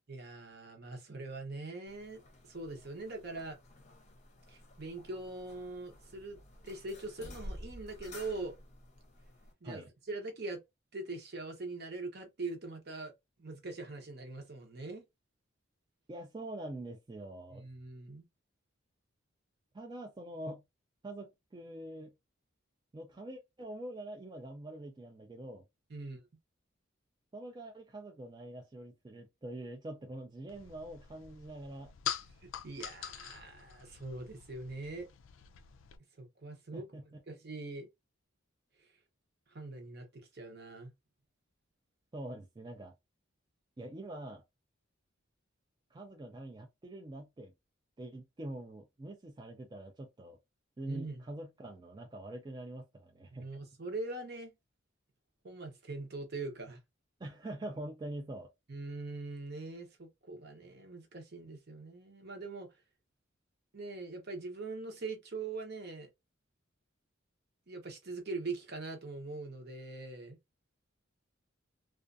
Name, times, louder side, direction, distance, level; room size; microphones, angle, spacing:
voice 1, 0.1-3.6 4.5-6.4 6.6-8.5 9.6-10.6 10.9-13.1 13.4-15.0 17.5-18.3 25.9-26.2 32.4-35.1 36.2-36.9 37.3-37.9 39.5-40.9 50.9-51.2 53.3-54.5 55.4-56.8 58.7-62.7 63.7-66.1 67.7-70.4, right 3 dB, 55° right, 0.8 m, -42 dB
sound 1, 1.9-9.5, left 1 dB, 35° left, 0.6 m, -51 dB
voice 2, 16.1-17.7 19.7-20.6 21.0-22.1 22.9-25.6 27.3-31.9 36.7-37.0 42.1-42.9 43.8-44.4 45.9-47.5 48.0-50.4 50.8-53.5 57.2-58.5, right 1 dB, 20° right, 0.3 m, -44 dB
sound 2, 30.5-36.0, left 10 dB, 70° left, 0.3 m, -44 dB
2.4 x 2.3 x 2.4 m
head